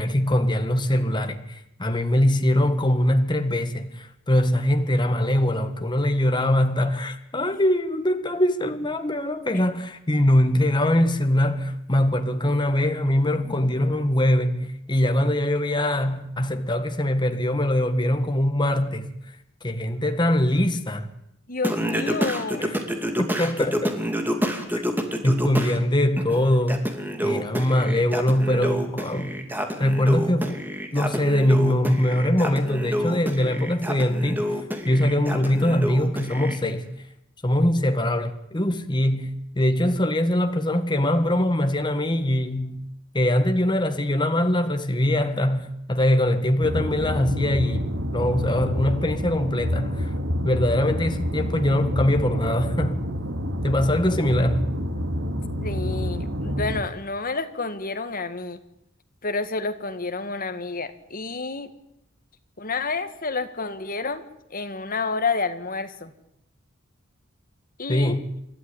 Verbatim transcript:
que escondían los celulares. A mí me lo hicieron como unas tres veces, pero esa gente era malévola, aunque uno le lloraba hasta, ay, ¿dónde está mi celular? Me van a pegar. Y no entregaban el celular. Me acuerdo que una vez a mí me lo escondieron un jueves y ya cuando ya yo había aceptado que se me perdió, me lo devolvieron como un martes. Qué gente tan lista. Dios mío. Escondían de todo. Eran malévolos, pero recuerdo que, no sé, de mis mejores momentos, de hecho, de, de la época estudiantil, yo saqué un grupito de amigos que somos seis, somos inseparables. Uf, y de hecho solía ser las personas que más bromas me hacían a mí, y que antes yo no era así, yo nada más las recibía hasta, hasta que con el tiempo yo también las hacía, y no, o sea, una experiencia completa. Verdaderamente esos tiempos yo no los cambio por nada. ¿Te pasó algo similar? Sí, bueno, no me lo escondieron a mí, pero se lo escondieron a una amiga. Y una vez se lo escondieron en una hora de almuerzo. Y Sí.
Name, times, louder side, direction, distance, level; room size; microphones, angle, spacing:
voice 1, 0.0-19.1 19.6-21.1 22.6-22.8 23.2-23.9 24.7-24.8 25.2-26.9 27.2-29.3 29.8-30.6 30.9-36.9 37.4-42.8 43.1-50.1 50.4-53.0 53.6-54.7 67.9-68.3, left 1 dB, 20° left, 1.7 m, -22 dB
voice 2, 21.5-22.7 55.6-58.6 59.2-61.7 62.6-64.2 64.5-66.1 67.8-68.2, left 3 dB, 45° left, 1.9 m, -29 dB
Singing, 21.6-25.8 26.2-36.6, equal, 10° right, 2.6 m, -28 dB
sound 1, 46.6-56.8, equal, 65° right, 2.3 m, -28 dB
29.0 x 13.0 x 9.8 m
head